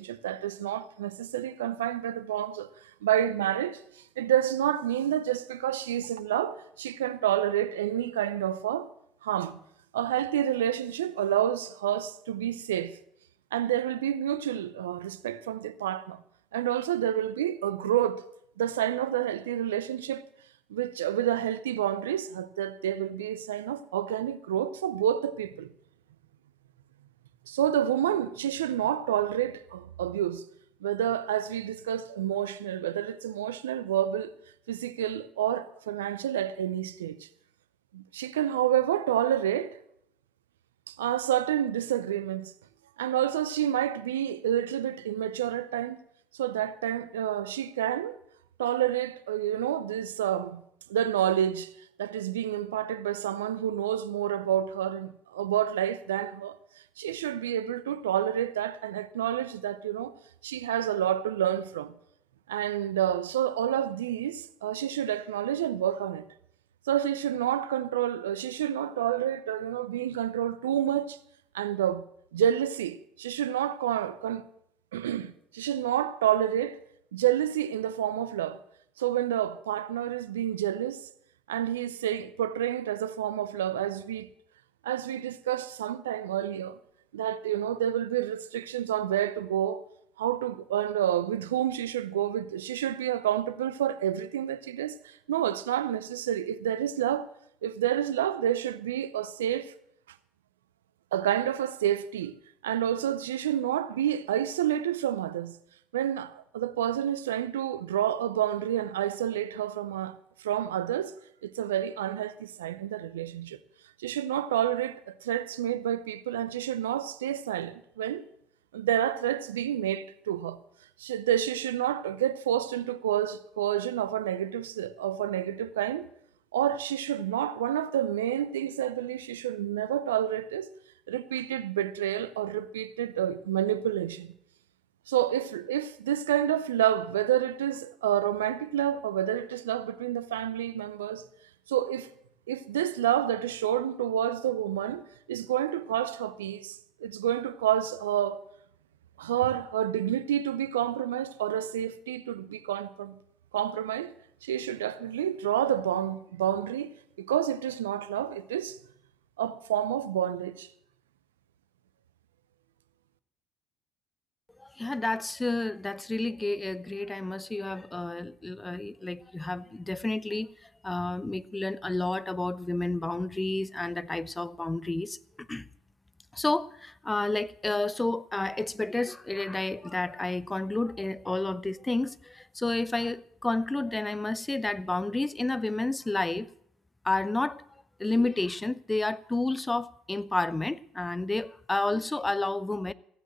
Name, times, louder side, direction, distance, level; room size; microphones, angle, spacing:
voice 1, 0.0-3.8 4.2-8.9 9.2-9.6 9.9-12.9 13.5-16.2 16.5-18.2 18.6-20.2 20.7-25.7 27.5-30.4 30.8-34.3 34.7-37.3 37.9-39.8 40.9-42.5 43.0-46.0 46.4-48.2 48.6-50.6 50.9-51.7 52.0-56.6 57.0-60.1 60.4-61.9 62.5-66.2 66.9-71.2 71.5-72.0 72.3-74.4 74.9-76.8 77.1-78.6 79.0-81.1 81.5-84.3 84.8-86.8 87.1-89.8 90.2-97.3 97.6-99.7 101.1-102.4 102.6-105.6 105.9-111.1 111.4-113.6 114.0-118.3 118.7-120.6 121.0-126.1 126.5-130.7 131.1-134.3 135.1-141.2 141.7-142.1 142.5-148.4 149.2-153.2 153.5-154.1 154.4-158.8 159.4-160.7, right 11 dB, 85° right, 0.6 m, -29 dB
voice 2, 164.6-175.6 176.3-186.5 187.0-187.6 188.0-192.9, left 2 dB, 15° left, 0.7 m, -30 dB
15.0 x 9.1 x 7.8 m
hypercardioid pair, 60°, 0 cm